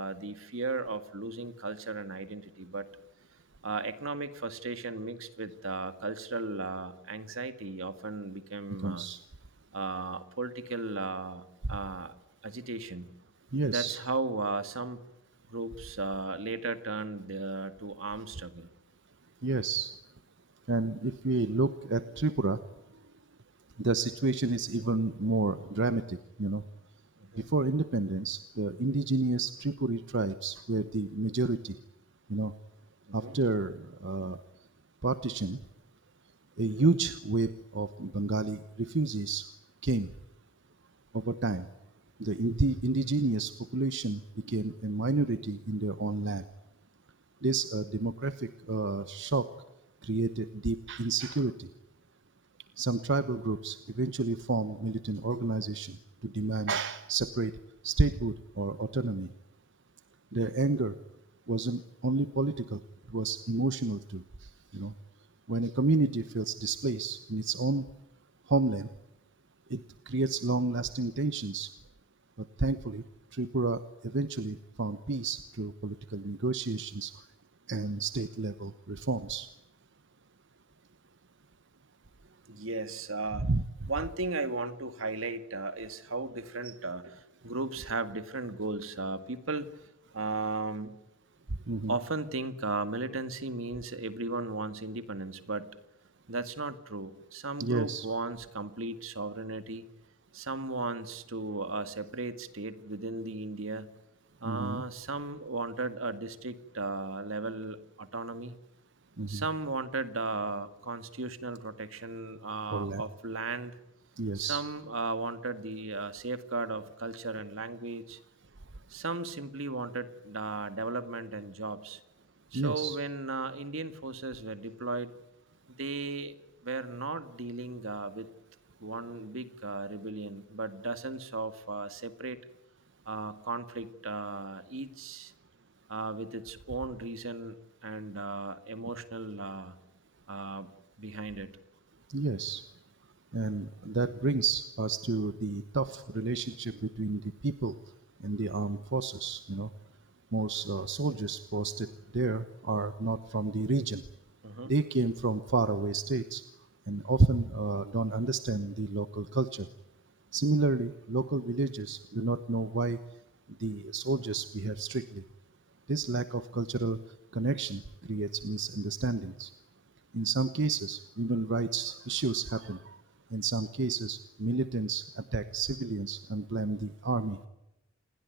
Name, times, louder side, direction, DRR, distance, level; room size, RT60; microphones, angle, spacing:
voice 1, 0.0-2.9 3.6-9.0 9.7-12.1 12.4-13.1 13.6-15.0 15.5-18.7 27.2-27.5 33.1-33.4 36.8-36.9 82.5-83.5 83.9-89.7 90.1-90.9 91.9-95.7 96.3-99.8 100.3-103.9 104.4-108.6 109.3-113.7 114.3-118.2 118.9-122.0 122.5-125.1 125.8-126.3 126.6-128.3 128.8-132.4 133.1-135.3 135.9-137.6 137.8-139.7 140.3-140.7 141.0-141.5 154.4-154.7, right 3 dB, 80° right, 12 dB, 2.1 m, -36 dB
voice 2, 8.8-9.2 13.5-14.0 19.4-19.9 20.7-22.6 23.8-26.6 27.4-31.8 32.3-32.5 33.1-34.4 35.0-35.6 36.6-39.5 39.8-40.1 41.1-41.7 42.2-44.2 44.5-46.4 47.4-49.5 50.0-51.7 52.8-56.0 56.2-57.5 57.8-59.3 60.3-61.0 61.5-62.8 63.1-64.9 65.5-67.8 68.5-68.9 69.7-69.8 70.1-71.7 72.4-73.0 73.3-77.1 77.7-79.5 83.5-83.6 91.7-91.9 97.6-98.1 104.4-104.8 109.2-109.4 112.7-113.0 114.2-114.6 122.5-123.0 142.1-142.6 143.3-147.7 148.2-149.7 150.3-154.0 154.7-156.4 156.9-159.7 160.3-163.0 163.6-165.2 165.9-167.0 167.3-167.8 168.1-169.5 170.1-173.0 173.3-177.4, right 3 dB, 65° right, 13 dB, 1.1 m, -30 dB
28.5 x 21.0 x 9.4 m, 0.92 s
head